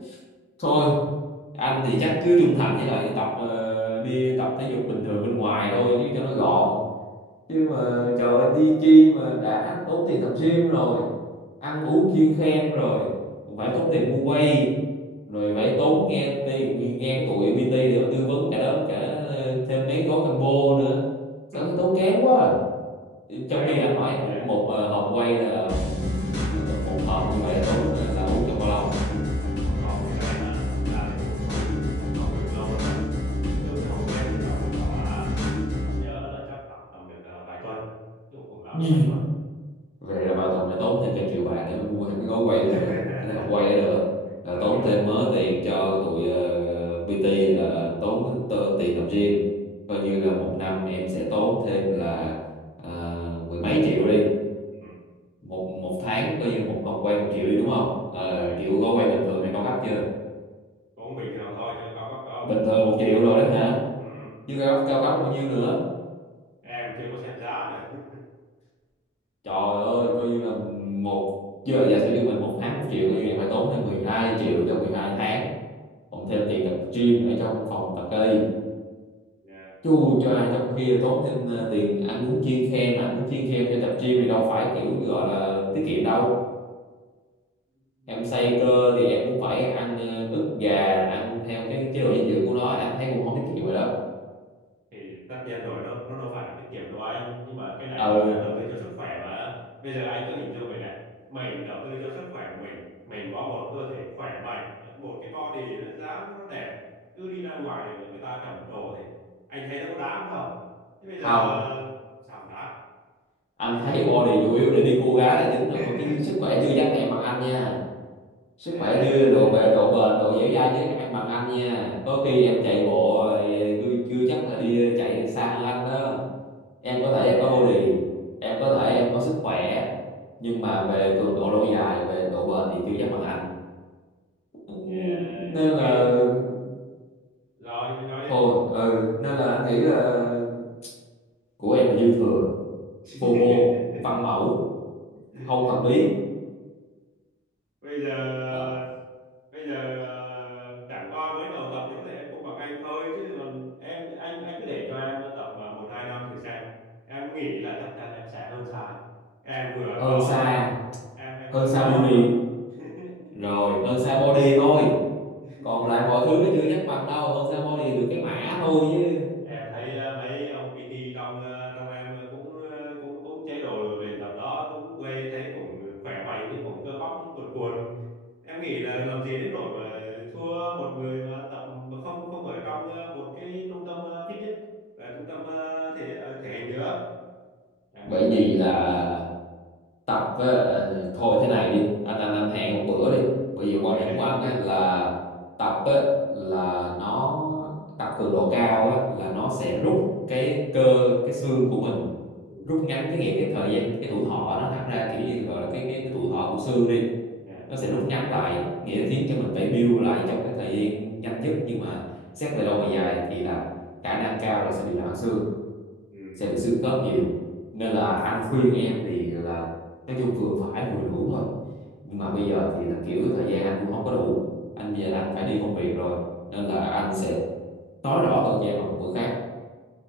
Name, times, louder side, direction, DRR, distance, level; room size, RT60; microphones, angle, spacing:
voice 1, 0.6-0.9 1.5-6.8 7.5-11.0 11.6-13.1 13.5-14.8 15.3-21.1 21.5-22.6 23.3-28.9 38.7-39.1 40.0-42.9 43.2-44.1 44.4-49.5 49.9-52.3 52.8-54.3 55.4-60.1 62.4-63.8 64.5-65.8 69.4-71.3 71.7-75.5 76.1-78.5 79.8-86.4 88.1-93.9 98.0-98.4 111.2-111.5 113.6-117.8 118.6-126.2 126.8-128.0 128.4-129.9 130.4-133.5 134.7-136.6 138.3-140.6 141.6-142.5 143.2-143.7 144.0-144.6 145.5-146.1 148.5-148.7 160.0-160.7 161.5-162.3 163.3-165.0 165.6-169.3 188.0-189.2 190.1-193.3 193.5-195.1 195.6-202.1 202.6-207.1 207.7-212.0 212.4-213.6 214.0-215.4 216.4-217.3 217.7-219.6 220.1-221.5 222.0-224.4 224.8-226.2 226.5-227.4 228.0-229.3, right 1 dB, 35° left, -4 dB, 0.6 m, -23 dB
voice 2, 7.6-8.1 21.5-21.8 23.5-24.5 29.6-31.8 32.2-33.0 33.5-35.4 36.0-37.9 38.3-39.2 42.7-43.5 44.5-45.1 54.8-54.9 58.2-58.6 61.0-62.5 64.0-64.3 66.6-68.2 79.4-79.7 94.9-101.0 101.3-106.8 107.1-109.1 109.5-110.6 111.0-111.9 112.3-112.8 113.7-114.0 115.7-116.3 118.7-119.9 127.1-127.9 134.9-136.1 137.6-138.4 143.0-144.0 145.1-145.8 147.8-148.9 149.5-156.7 157.1-159.0 159.4-160.5 161.2-162.3 162.7-163.3 165.4-165.9 169.4-177.9 178.4-184.6 185.0-187.1 187.9-188.4 188.8-189.1 193.7-194.6 202.5-202.7 207.4-207.7 216.1-216.5 222.2-222.4, equal, 45° right, -11 dB, 0.7 m, -34 dB
sound 1, 25.7-36.0, left 1 dB, 55° left, 0.9 m, -27 dB
2.5 x 2.1 x 2.4 m, 1.3 s
head